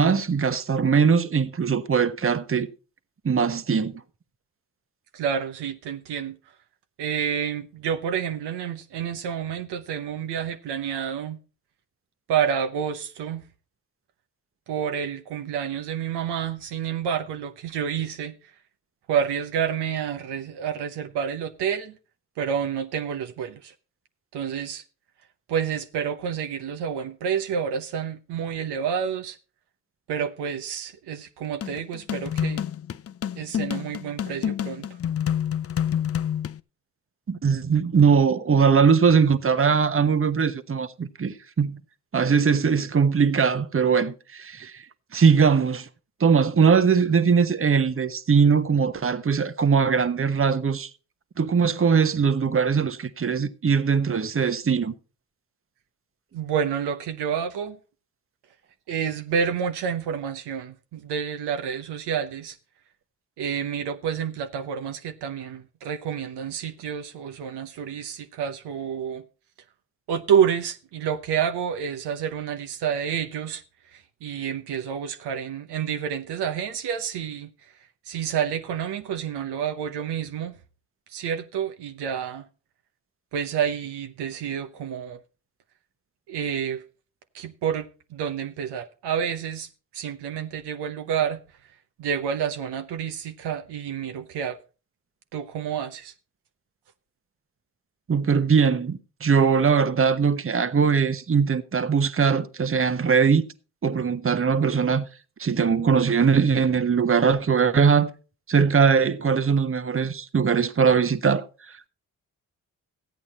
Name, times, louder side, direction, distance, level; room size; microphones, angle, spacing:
voice 1, 0.0-2.7 3.2-4.0 37.3-41.8 42.1-44.8 45.1-45.9 46.2-50.9 51.4-54.9 98.1-103.4 103.8-105.0 105.4-108.1 108.5-111.5, right 6 dB, 30° right, 1.0 m, -21 dB
voice 2, 5.1-6.4 7.0-11.4 12.3-13.4 14.7-18.3 19.1-22.0 22.4-23.7 24.3-24.8 25.5-29.4 30.1-32.6 33.3-34.9 56.3-57.8 58.9-62.6 63.4-69.2 70.1-73.6 73.9-77.5 78.1-80.5 81.1-82.4 83.3-85.2 86.3-86.8 87.3-89.7 89.9-91.4 92.0-94.6 95.3-96.1, right 8 dB, 70° right, 0.9 m, -29 dB
sound 1, 31.6-36.6, left 9 dB, 35° left, 0.6 m, -28 dB
14.0 x 8.7 x 4.1 m
hypercardioid pair, 45°, 41 cm